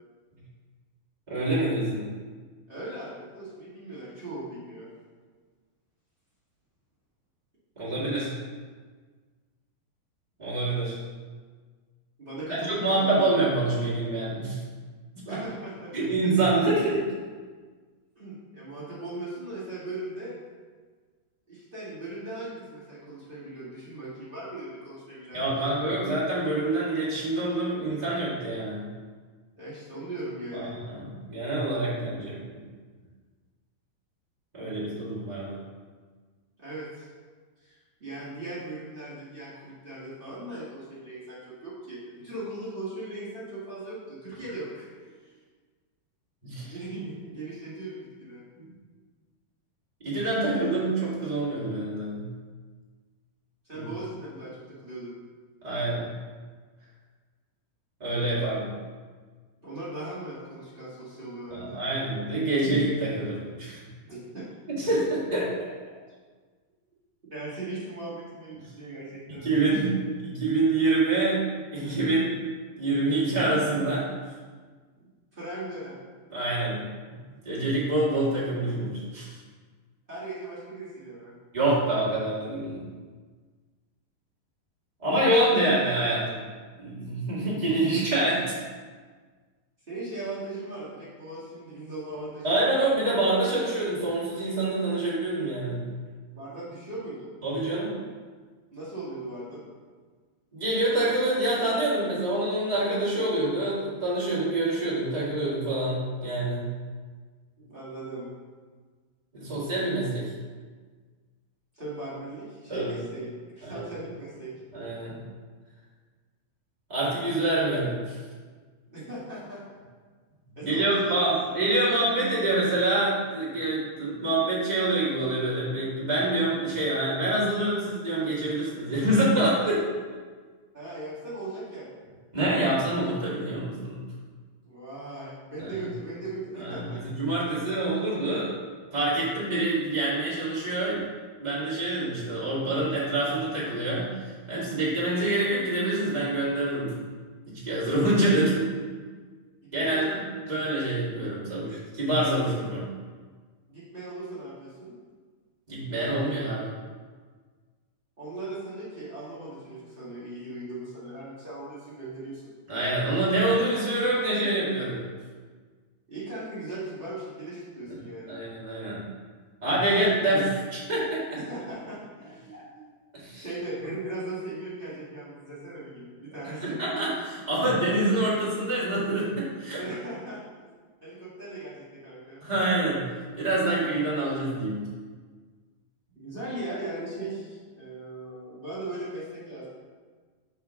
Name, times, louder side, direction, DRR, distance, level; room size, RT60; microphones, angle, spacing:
voice 1, 1.3-2.1 7.7-8.3 10.4-11.0 12.6-14.6 15.1-15.4 15.9-17.0 25.3-28.8 30.5-32.6 34.5-35.6 46.4-46.7 48.5-48.7 50.0-52.2 53.7-53.9 55.6-56.1 58.0-58.7 61.5-63.8 64.7-65.5 69.3-69.9 70.2-71.4 71.7-72.3 72.8-74.1 76.3-76.8 77.1-77.2 77.4-79.3 81.5-82.8 85.0-86.4 86.8-88.5 92.4-95.8 97.4-97.9 100.5-106.7 109.3-110.3 112.7-112.9 113.6-113.9 114.7-115.2 116.9-118.2 120.6-129.8 132.3-134.0 135.6-135.7 136.6-138.5 138.9-141.0 141.4-144.1 144.5-146.9 147.5-148.7 149.7-150.2 150.5-152.9 155.7-156.7 162.7-165.0 168.3-169.0 169.6-171.2 172.5-172.6 173.1-173.4 176.6-179.8 182.4-183.0 183.3-184.8, right 2 dB, 40° right, -9 dB, 0.6 m, -26 dB
voice 2, 2.7-4.9 12.2-13.1 15.3-16.1 18.1-20.3 21.5-25.8 29.6-31.0 36.6-37.1 37.6-45.4 46.6-48.4 53.6-55.1 59.6-61.8 64.1-64.5 64.8-64.9 67.3-69.5 75.3-76.0 80.1-81.3 89.9-92.9 96.3-97.3 98.7-99.7 107.6-108.3 111.8-113.3 113.5-114.5 118.9-119.7 120.5-121.2 130.7-132.0 134.6-137.0 149.6-150.2 153.7-154.9 158.2-162.5 166.1-168.3 171.3-172.9 173.3-176.8 179.8-180.7 181.0-182.4 186.1-189.7, right 2 dB, 90° right, -11 dB, 0.4 m, -38 dB
5.5 x 4.7 x 6.2 m, 1.5 s
omnidirectional pair, 4.5 m